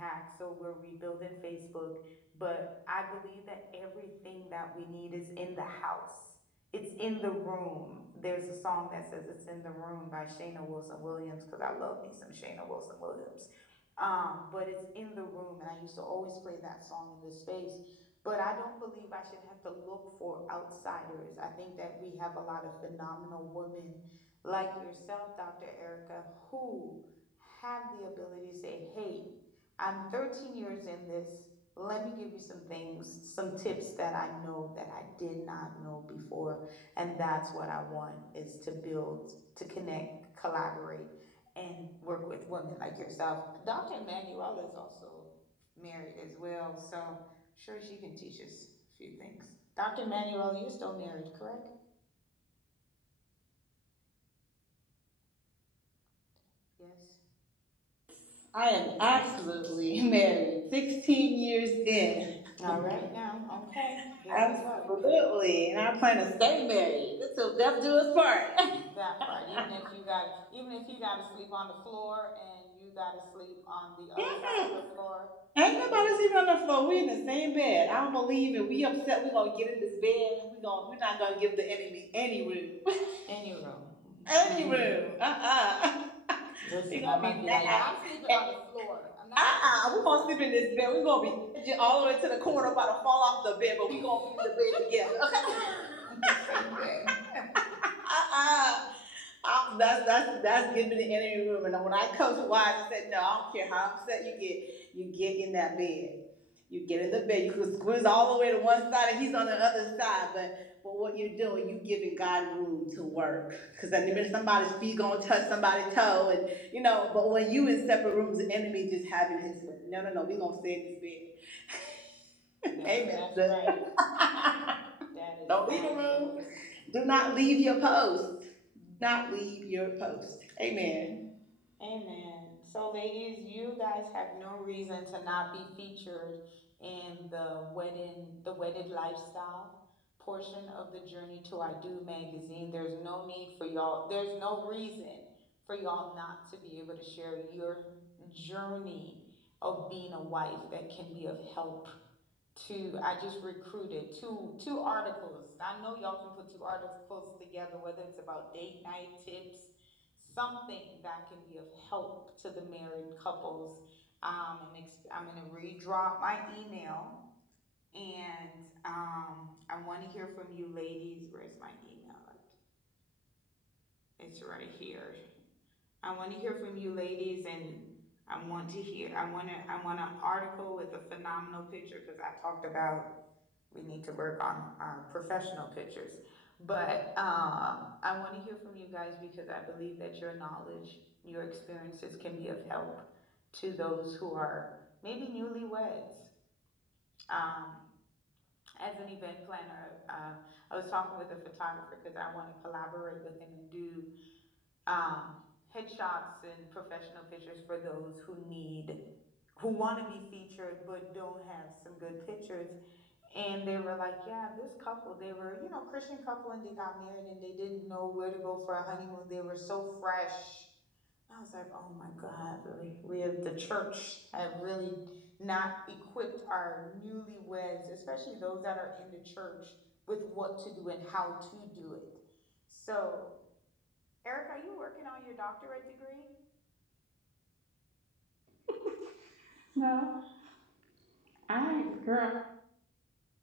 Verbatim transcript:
hacked, so we're rebuilding Facebook. But I believe that everything that we need is in the house. It's in the room. There's a song that says it's in the room by Shayna Wilson Williams, because I love me some Shayna Wilson Williams. Um, but it's in the room, and I used to always play that song in this space. But I don't believe I should have to look for outsiders. I think that we have a lot of phenomenal women like yourself, Doctor Erica, who have the ability to say, hey, I'm thirteen years in this. Let me give you some things, some tips that I know that I did not know before. And that's what I want, is to build, to connect, collaborate, and work with women like yourself. Doctor Emanuela is also married as well, so I'm sure she can teach us a few things. Doctor Emanuela, you're still married, correct? Yes. I am absolutely married, sixteen years in. All right now, okay. Absolutely, and I plan to stay married until death do us part. That part, even if you got, even if you got to sleep on the floor and you got to sleep on the other mm-hmm. side of the floor. Ain't nobody sleeping on the floor. We in the same bed. I don't believe if we upset, we gonna get in this bed. We gonna, we're not gonna give the enemy any room. Any room. Any room. Uh uh. Listen, I mean, like, I'm sleeping on the floor. I'm not uh-uh, we're going to sleep in this bed. We're going to be all the way to the corner, about to fall off the bed, but we're going to be in the bed together. uh-uh. I, that's, that's, that's giving the enemy room. And when I come to wives, I said, no, I don't care how upset you get. You get in that bed. You get in the bed. You can squeeze all the way to one side and he's on the other side. But, but what you're doing, you giving God room to work. Because then even somebody's feet going to touch somebody's toe. And, you know, but when you in separate rooms, the enemy just having his way. No, no, no. We're going to stay in this bed. Yeah, amen. That's right. That is Don't leave the room. Do not leave your post. Do not leave your post. Amen. Amen. So ladies, you guys have no reason to not be featured in the wedding, the wedded lifestyle portion of the Journey to I Do magazine. There's no need for y'all, there's no reason for y'all not to be able to share your journey of being a wife that can be of help to, I just recruited two, two articles. I know y'all can put two articles together, whether it's about date night tips, something that can be of help to the married couples. Um, I'm, I'm going to redrop my email, and um, I want to hear from you ladies. Where's my email? It's right here. I want to hear from you ladies, and I want to hear. I want to. I want an article with a phenomenal picture, because I talked about we need to work on our professional pictures. But um, I want to hear from you guys, because I believe that your knowledge, your experiences can be of help to those who are maybe newlyweds. Um, as an event planner, uh, I was talking with a photographer because I want to collaborate with him and do um, headshots and professional pictures for those who need, who want to be featured but don't have some good pictures. And they were like, yeah, this couple, they were, you know, Christian couple, and they got married and they didn't know where to go for a honeymoon. They were so fresh. I was like, oh my God, really? We have, the church have really not equipped our newlyweds, especially those that are in the church, with what to do and how to do it. So, Eric, are you working on your doctorate degree? No. I, girl.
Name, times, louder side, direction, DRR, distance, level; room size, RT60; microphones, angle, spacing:
voice 1, 0.0-1.9 2.3-6.0 6.7-24.0 24.4-26.9 27.4-29.2 29.8-31.4 31.8-39.2 39.6-40.0 40.3-45.2 45.8-47.2 47.6-48.7 49.0-51.6 56.8-57.1 62.6-64.9 69.0-74.7 74.9-75.3 75.8-76.1 83.3-84.8 86.6-90.3 93.9-96.2 96.5-97.4 98.7-98.8 122.8-123.7 125.1-126.4 131.8-139.7 140.2-145.2 145.7-147.9 148.2-149.1 149.6-152.0 152.6-159.4 160.3-162.1 162.4-163.7 164.2-167.1 167.9-172.1 174.2-175.2 176.0-177.8 178.3-183.0 183.7-191.0 191.2-192.9 193.5-194.6 195.0-196.1 197.3-197.8 198.7-204.3 204.9-205.3 205.7-209.0 209.6-212.7 213.3-220.6 221.3-225.0 225.4-229.7 230.1-232.0 232.7-233.3 234.2-236.3, left 1 dB, 10° left, -1 dB, 6.3 m, -40 dB
voice 2, 58.5-62.3 62.7-62.8 63.8-63.9 64.3-64.6 64.9-68.8 69.5-69.7 74.2-74.7 75.6-83.3 84.3-86.0 86.3-87.8 88.3-88.4 89.4-97.1 97.5-104.6 104.9-106.1 106.7-110.5 110.8-122.1 122.6-125.1 125.5-128.3 128.8-131.2, right 1 dB, 10° right, 1 dB, 5.1 m, -29 dB
voice 3, 238.7-240.5 241.5-242.3, right 1 dB, 40° right, 3 dB, 3.6 m, -34 dB
26.5 x 15.0 x 9.6 m, 0.69 s
head